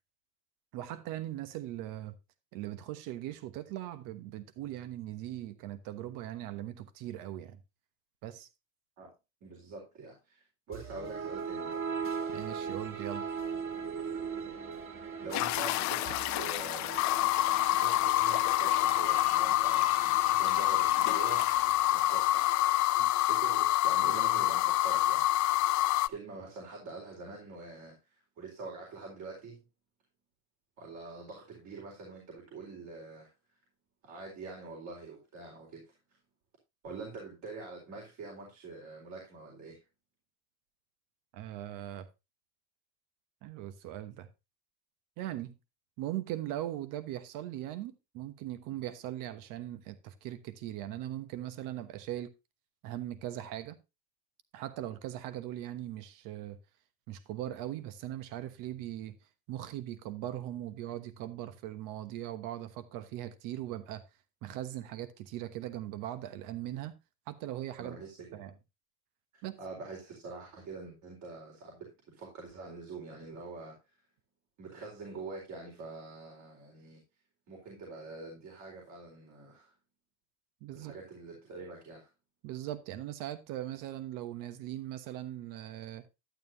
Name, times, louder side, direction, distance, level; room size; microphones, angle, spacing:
voice 1, 0.7-2.2 2.5-7.6 8.2-8.5 12.3-13.3 23.0-23.1 41.3-42.1 43.4-44.3 45.2-45.5 46.0-52.3 52.8-53.8 54.5-56.6 57.1-59.2 59.5-64.0 64.4-66.9 67.3-68.0 68.3-68.5 69.4-69.6 80.6-80.9 82.4-86.1, right 13 dB, 80° right, 1.2 m, -40 dB
voice 2, 9.4-11.9 15.0-17.0 17.7-21.5 21.9-22.9 23.1-25.3 26.1-29.6 30.8-33.3 34.0-35.9 36.8-39.8 67.8-68.4 69.3-73.8 74.6-77.0 77.5-79.7 80.7-82.1, right 3 dB, 60° right, 4.2 m, -45 dB
sound 1, 10.7-23.0, right 6 dB, 40° right, 2.1 m, -40 dB
sound 2, 15.3-26.1, left 15 dB, 60° left, 0.6 m, -27 dB
12.0 x 9.2 x 2.7 m
cardioid pair, 110°, 32 cm